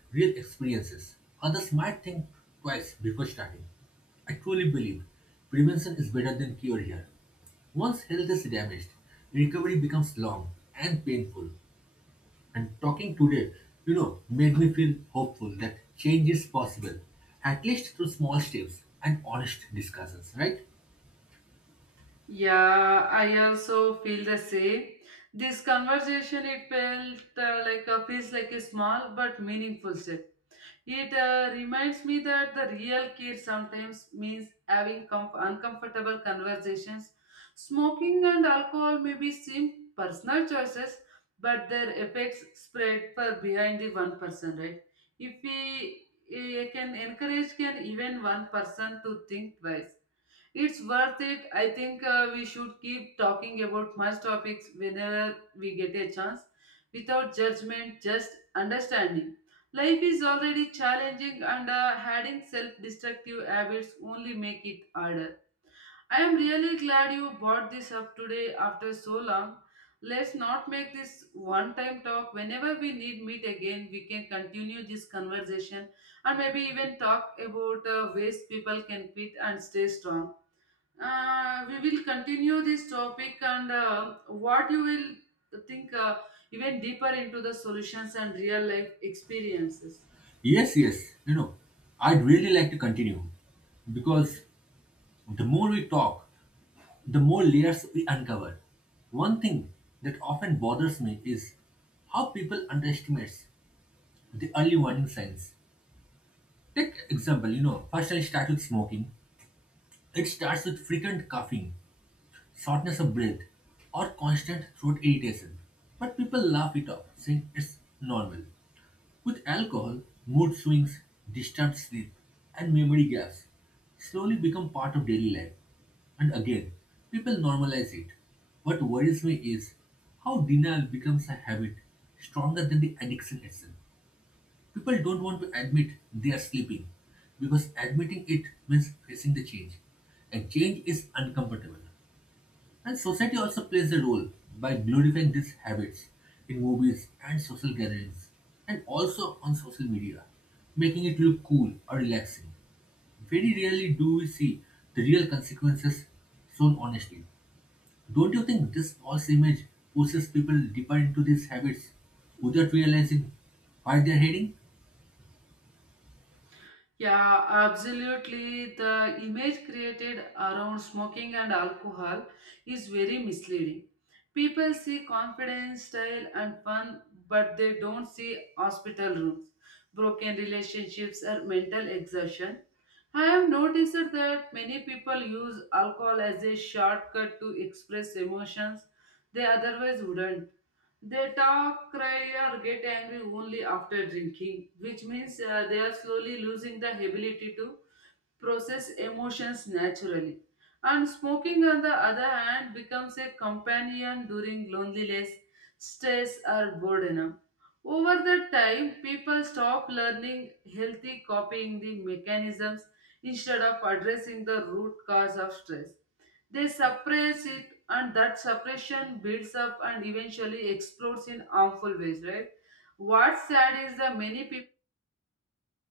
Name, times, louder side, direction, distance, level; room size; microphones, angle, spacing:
voice 1, 0.1-1.1 1.4-2.3 2.6-3.5 4.3-5.0 5.5-7.0 7.7-8.8 9.3-10.5 10.7-11.5 12.5-13.5 13.9-17.0 17.4-18.7 19.0-20.6 90.4-91.5 92.0-93.3 93.9-94.4 95.3-96.2 96.8-98.5 99.1-99.7 100.0-101.5 102.1-103.4 104.3-105.4 106.8-109.1 110.1-111.7 112.6-113.4 113.9-115.6 116.0-117.7 118.0-118.4 119.3-121.0 121.3-122.1 122.5-123.4 124.0-125.5 126.2-126.7 127.1-128.0 128.6-129.7 130.2-131.7 132.2-133.7 134.7-136.8 137.4-139.7 140.3-141.8 142.8-146.0 146.5-148.1 148.7-150.2 150.8-152.5 153.3-154.6 154.9-156.0 156.5-157.2 158.1-159.6 159.9-161.9 162.4-163.3 163.9-164.5, right 1 dB, 5° right, 0.4 m, -27 dB
voice 2, 22.3-30.3 30.6-37.0 37.3-41.0 41.4-42.5 42.7-44.8 45.2-46.0 46.3-49.9 50.5-56.4 56.9-59.4 59.7-65.3 65.7-69.6 70.0-80.3 81.0-85.2 85.5-89.9 166.5-166.7 167.0-173.8 174.4-179.4 179.7-182.6 183.1-188.8 189.3-190.4 191.0-197.8 198.4-200.4 200.8-205.4 205.8-207.3 207.8-212.8 213.2-215.9 216.5-222.5 223.0-224.6, right 2 dB, 70° right, 0.8 m, -29 dB
3.5 x 2.1 x 2.4 m
head